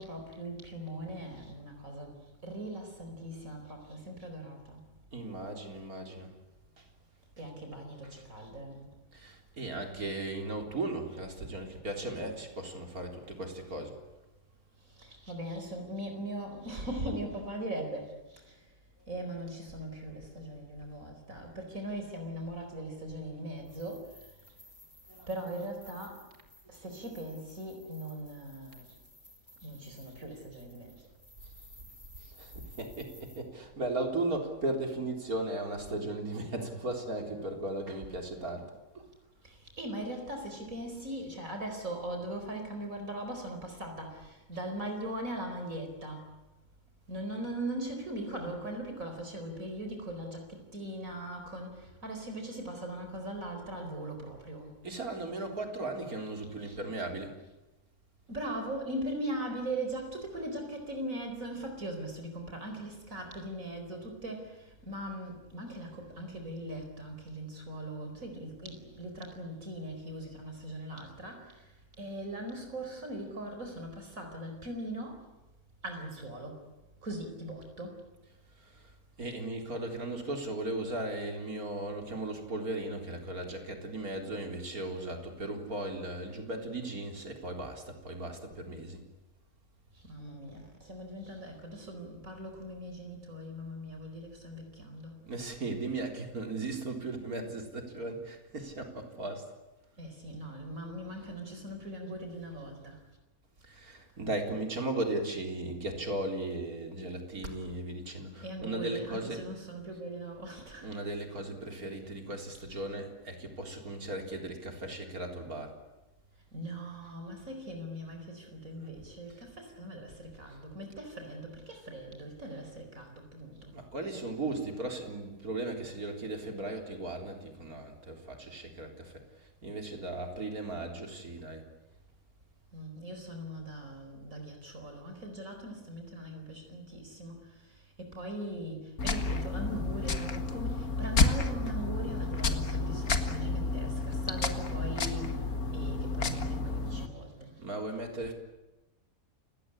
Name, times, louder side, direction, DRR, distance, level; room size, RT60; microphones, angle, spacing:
voice 1, 0.0-2.1 2.4-4.8 7.4-8.8 15.0-18.6 19.1-24.1 25.3-26.2 26.7-28.9 29.6-30.9 39.4-46.2 47.1-54.7 56.6-56.8 58.3-71.6 72.0-75.2 75.8-76.6 77.0-78.0 90.0-95.1 100.0-103.0 108.4-110.9 116.5-123.7 132.7-145.3 145.7-147.5, right 1 dB, 65° right, 4 dB, 4.9 m, -40 dB
voice 2, 5.1-6.3 6.8-6.9 8.0-8.1 9.1-14.0 25.1-25.4 32.2-39.1 44.5-44.6 54.8-57.3 78.6-78.8 79.2-89.0 95.3-99.5 103.6-109.5 110.8-115.8 119.3-119.4 123.7-131.6 147.6-148.3, right 2 dB, 80° right, 3 dB, 4.3 m, -37 dB
sound 1, 23.6-33.4, left 1 dB, 30° left, 7.5 m, -57 dB
sound 2, 139.0-147.1, left 3 dB, 80° left, 2.2 m, -30 dB
29.0 x 17.5 x 10.0 m, 1.0 s
omnidirectional pair, 1.5 m